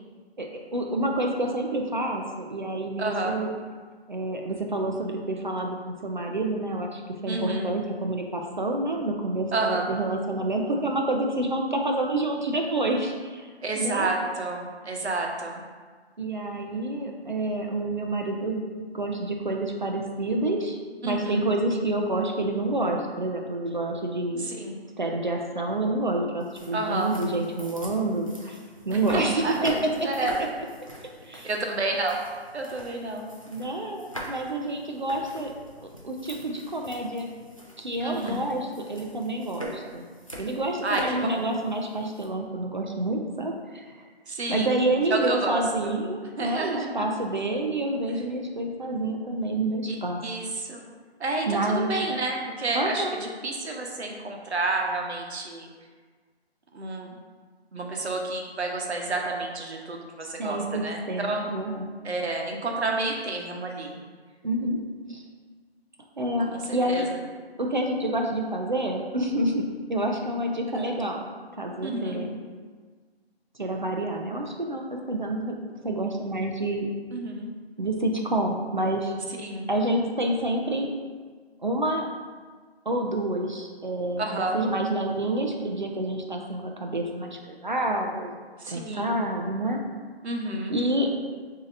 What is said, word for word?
E u uma coisa que eu sempre faço, e aí Aham. nisso, eh, você falou sobre ter falado com seu marido, né, eu acho que isso é Uhum. importante, a comunicação, né, no começo da do Aham. relacionamento, porque é uma coisa que vocês vão ficar fazendo juntos depois, né. Exato, exato. E aí, eh, o meu marido gosta de coisas parecidas, mas tem Uhum. coisas que eu gosto que ele não gosta, por exemplo, ele gosta de Sim. série de ação, eu não gosto, eu gosto de explosão, de Aham. gente voando, não gosto. É. Eu também não, eu também não. Né, mas a gente gosta o o tipo de comédia que eu Uhum. gosto, ele também gosta. Ele gosta Ai, que também de um bom. negócio mais pastelão, que eu não gosto muito, sabe. Mas aí Sim, que é ele o que vê eu gosto. sozinho, né, o espaço dele, e eu vejo minhas coisas sozinha também no meu I espaço. isso. É, e tá tudo bem, Mas né, porque acho que é aham. difícil você encontrar realmente um uma pessoa que vai gostar exatamente de tudo que você gosta, cem por né. cento. Então, eh, encontrar meio termo ali. Uhum. Com É, e certeza. aí, o que a gente gosta de fazer, eu acho que é uma dica Hã. legal, caso Uhum. você queira variar, né, eu acho que não, você você gosta mais de Uhum. de sitcom, mas a Sim. gente tem sempre uma ou duas, eh, dessas Aham. mais levinhas, para o dia que a gente tá, assim, com a cabeça mais pesada, Sim. cansado, né. Uhum. E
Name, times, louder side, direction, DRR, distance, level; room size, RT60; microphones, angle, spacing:
voice 1, 0.4-3.5 4.1-14.1 16.2-18.7 18.9-20.8 21.0-24.5 25.0-28.6 28.9-30.1 30.4-30.5 31.3-31.5 33.5-35.5 35.8-37.3 37.8-40.0 40.4-44.0 44.5-50.2 51.5-51.9 52.7-53.2 60.4-61.9 64.4-64.8 65.1-65.2 66.2-67.1 67.6-71.3 71.6-72.4 73.6-75.6 75.8-76.9 77.8-79.2 79.7-80.9 81.6-82.1 82.9-88.3 88.7-89.8 90.7-91.1, right 1 dB, 45° right, 1 dB, 0.4 m, -28 dB
voice 2, 3.0-3.4 7.3-7.7 9.5-9.9 13.6-15.6 21.0-21.5 24.4-24.8 26.7-27.1 29.1-30.3 31.4-32.2 32.5-33.3 38.0-38.5 40.8-41.5 44.3-44.8 45.1-45.9 46.4-47.1 49.9-50.0 50.2-50.8 51.2-55.7 56.7-57.2 57.7-61.5 62.0-64.0 66.5-67.1 70.7-70.9 71.8-72.2 77.1-77.5 79.4-79.7 84.2-84.6 88.6-89.3 90.2-90.8, right 2 dB, 80° right, 1 dB, 0.9 m, -30 dB
sound 1, 26.4-42.2, equal, 35° left, 0.4 m, -42 dB
6.2 x 2.8 x 2.5 m, 1.5 s
figure-of-eight pair, 170°, 32 cm